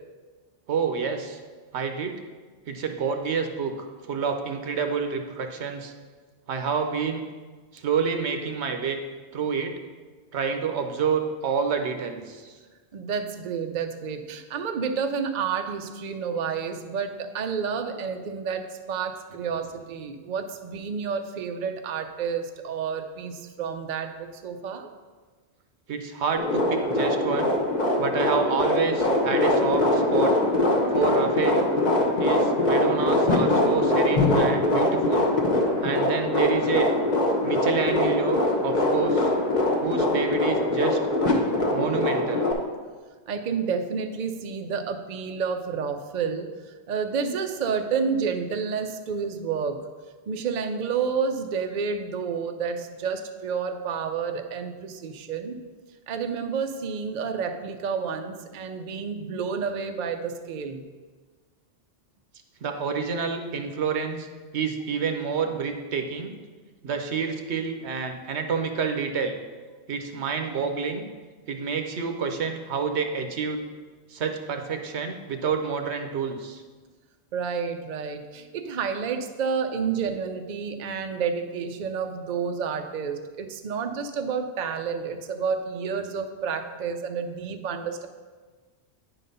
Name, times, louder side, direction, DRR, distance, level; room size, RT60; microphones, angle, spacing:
voice 1, 0.7-1.4 1.7-2.1 2.7-5.9 6.5-7.2 7.7-9.0 9.3-9.7 10.3-12.5 25.9-27.5 28.0-30.3 30.9-31.7 32.2-35.3 35.8-36.9 37.4-39.3 39.8-41.0 41.7-42.5 62.6-64.3 64.5-66.3 66.8-69.4 69.9-71.1 71.5-73.6 74.1-76.6, right 5 dB, 75° right, 5 dB, 1.0 m, -28 dB
voice 2, 12.9-24.9 43.3-46.5 46.9-49.9 50.3-55.6 56.1-60.8 77.3-88.1, right 6 dB, 55° right, 6 dB, 0.6 m, -30 dB
sound 1, 26.4-42.5, left 1 dB, 40° left, 1.0 m, -23 dB
9.1 x 3.9 x 5.4 m, 1.4 s
omnidirectional pair, 1.1 m